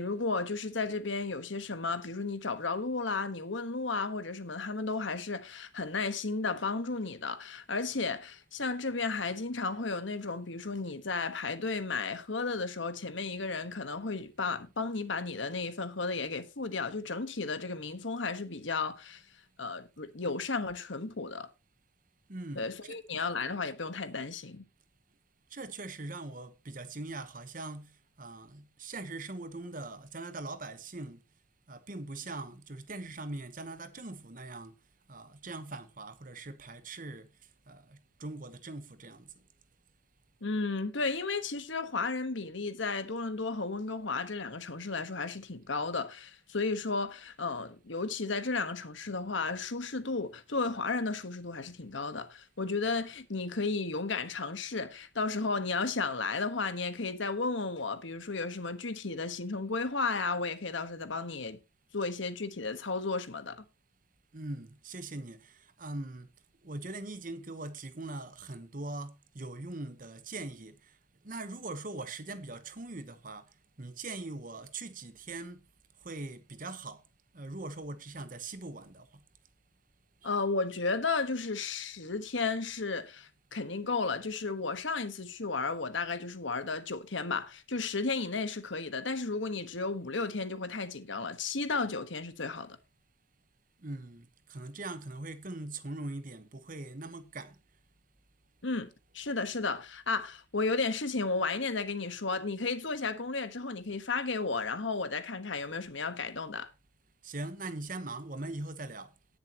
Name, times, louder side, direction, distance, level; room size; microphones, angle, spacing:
voice 1, 0.0-19.2 19.6-21.5 22.5-24.6 40.4-61.6 61.9-63.6 80.2-92.8 98.6-106.7, left 4 dB, 70° left, 1.3 m, -33 dB
voice 2, 22.3-23.0 25.5-27.9 28.2-31.2 31.7-34.7 35.1-37.3 37.7-39.3 64.3-66.3 66.6-70.8 71.2-73.4 73.8-75.6 76.0-77.0 77.3-79.1 80.2-80.4 93.8-97.6 107.2-109.1, right 2 dB, 40° right, 1.0 m, -41 dB
18.5 x 6.9 x 2.9 m
head